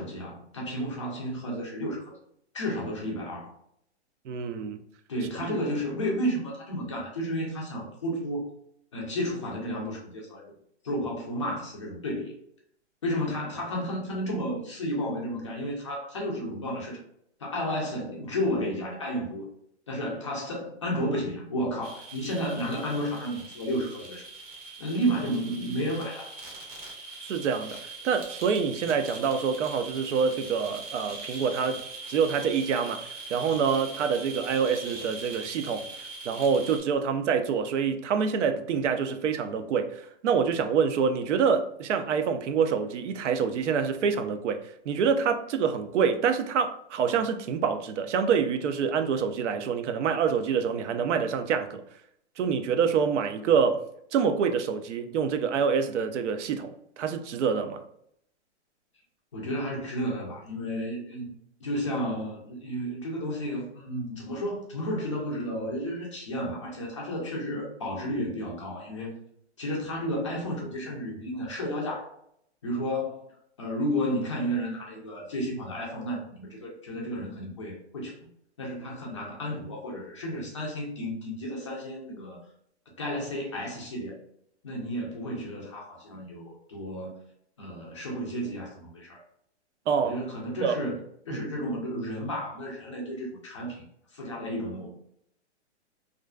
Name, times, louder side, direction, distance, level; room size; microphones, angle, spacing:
voice 1, 0.0-2.1 2.5-3.5 5.1-8.5 8.9-10.5 10.8-12.3 13.0-17.0 17.4-19.5 19.9-24.2 24.8-26.3 59.3-61.3 61.6-69.1 69.6-72.1 72.6-73.2 73.6-78.1 78.6-82.4 83.0-84.2 84.6-87.1 87.6-89.2 90.0-91.0 91.3-93.8 94.1-94.9, equal, 30° left, 0.3 m, -32 dB
voice 2, 4.3-4.8 5.5-5.6 27.2-31.8 32.1-35.9 36.3-51.8 52.4-53.8 54.1-57.8 89.9-90.2 90.6-90.8 91.3-91.5, right 6 dB, 85° right, 0.5 m, -26 dB
sound 1, 21.8-36.8, right 3 dB, 35° right, 0.6 m, -42 dB
2.4 x 2.2 x 2.3 m
hypercardioid pair, 160°, 35 cm